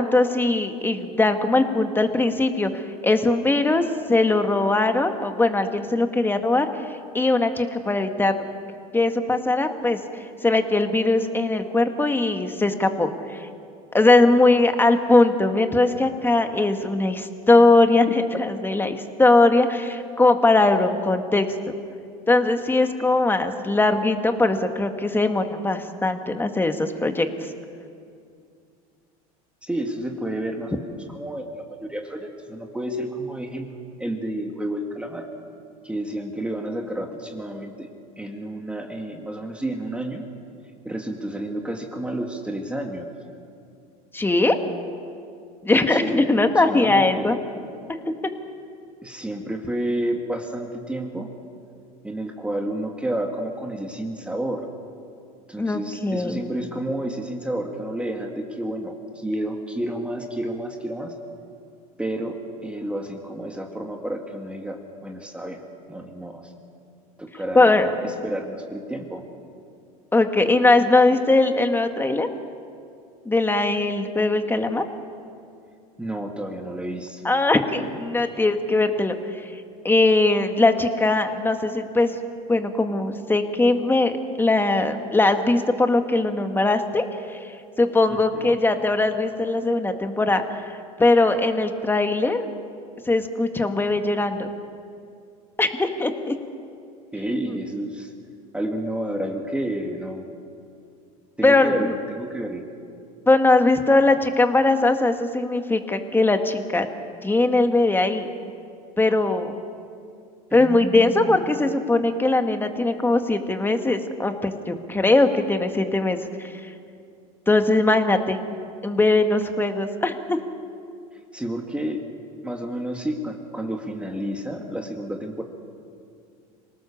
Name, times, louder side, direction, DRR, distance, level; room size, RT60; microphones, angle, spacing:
voice 1, 0.0-6.7 7.1-8.4 8.9-13.5 13.9-21.5 22.3-27.3 44.1-44.6 45.6-47.4 55.6-56.4 67.6-67.9 70.1-72.3 73.3-74.8 77.2-79.1 79.8-82.2 82.5-87.0 87.3-87.4 87.8-92.5 93.1-94.5 95.6-96.4 97.4-97.6 101.4-101.9 103.3-106.9 107.2-108.3 109.0-109.5 110.5-116.5 117.5-118.4 118.8-120.4, left 2 dB, 10° left, 6 dB, 1.9 m, -20 dB
voice 2, 29.6-30.8 31.1-33.7 34.0-35.3 35.8-37.9 38.2-40.2 40.9-43.1 45.9-46.3 46.6-47.4 49.0-51.3 52.0-54.7 55.5-61.1 62.0-65.6 65.9-66.5 67.2-69.2 76.0-77.2 88.1-88.6 97.1-98.1 98.5-100.3 101.4-102.7 110.5-111.4 121.3-122.0 122.4-125.4, right 1 dB, 5° right, 2 dB, 2.1 m, -30 dB
26.0 x 18.5 x 7.2 m, 2.4 s
hypercardioid pair, 100°, 19 cm